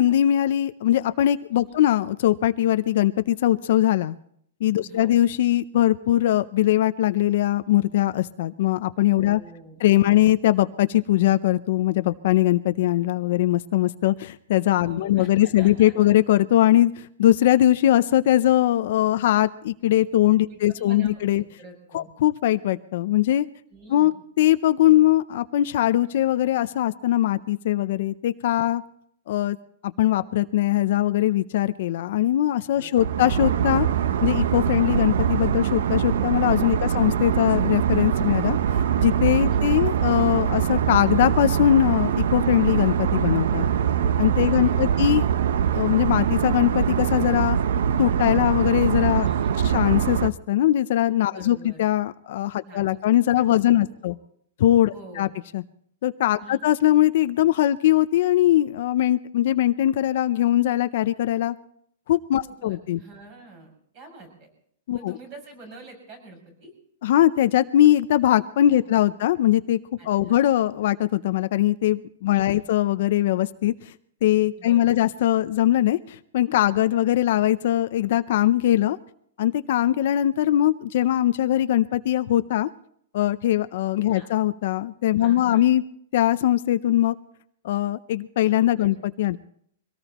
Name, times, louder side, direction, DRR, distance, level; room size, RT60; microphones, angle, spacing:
voice 1, 0.0-4.2 4.6-9.4 9.8-16.9 17.2-21.4 21.9-23.5 23.9-28.8 29.3-29.6 29.8-33.9 34.2-38.6 39.0-43.7 44.2-45.3 45.7-47.6 48.0-49.3 49.6-54.2 54.6-55.3 55.5-55.6 56.0-61.5 62.1-63.0 64.9-65.2 67.0-69.8 70.0-73.7 74.2-79.0 79.4-82.7 83.1-85.8 86.1-87.1 87.6-89.4, left 13 dB, 50° left, 12 dB, 0.5 m, -21 dB
voice 2, 4.8-5.1 9.2-10.3 14.8-16.2 20.5-22.1 23.7-24.2 32.8-33.2 39.5-39.9 44.4-45.1 49.2-49.8 51.3-51.8 52.6-52.9 53.3-54.2 54.9-55.3 56.4-56.7 62.4-64.5 64.9-66.7 68.7-69.0 70.0-70.4 72.3-72.7 74.6-74.9 84.1-84.3 85.2-85.7 88.8-89.0, right 2 dB, 30° right, 3 dB, 6.6 m, -46 dB
sound 1, 33.0-50.3, right 8 dB, 65° right, 0.7 m, -23 dB
24.0 x 18.0 x 3.0 m, 0.66 s
hypercardioid pair, 175°, 0 cm